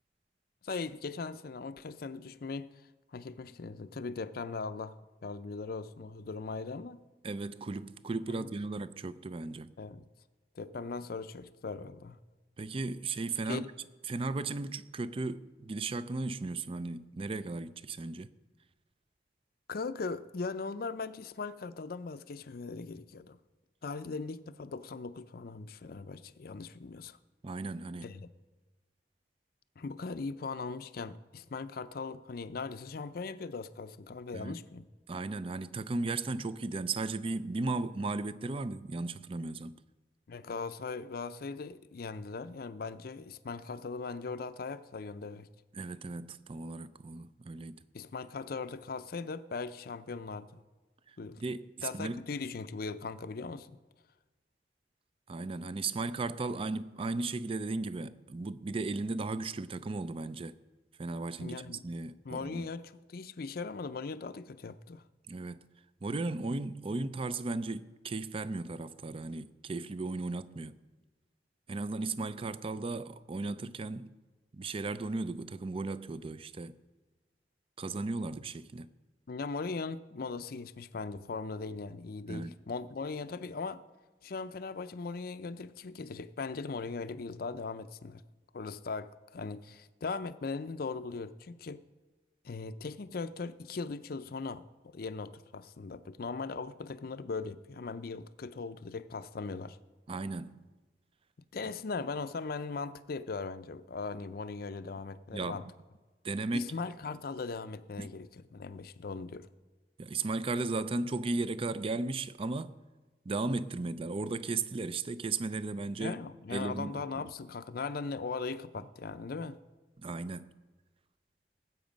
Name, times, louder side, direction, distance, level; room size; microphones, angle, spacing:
voice 1, 0.6-2.7 3.1-7.0 8.3-8.5 9.8-10.1 10.6-12.2 13.5-13.7 19.7-23.4 23.8-27.2 28.0-28.3 29.8-34.8 40.3-45.5 47.9-50.5 51.2-51.4 51.8-53.8 61.4-61.8 62.2-65.0 79.3-83.8 84.2-88.2 88.5-91.8 92.4-99.8 101.5-105.6 106.5-109.5 116.0-119.6, left 4 dB, 55° left, 0.5 m, -39 dB
voice 2, 7.2-9.7 12.6-13.6 14.1-18.3 27.4-28.2 34.3-34.6 35.1-39.8 45.7-47.8 51.1-52.2 55.3-60.6 61.0-62.7 65.3-65.6 66.0-70.8 71.7-74.1 74.5-76.8 77.8-78.9 82.3-82.5 100.1-100.6 105.3-105.7 106.2-106.7 108.0-108.1 110.0-112.7 113.2-116.2 116.5-117.2 120.0-120.5, right 3 dB, 30° right, 0.4 m, -36 dB
19.0 x 7.9 x 5.2 m
head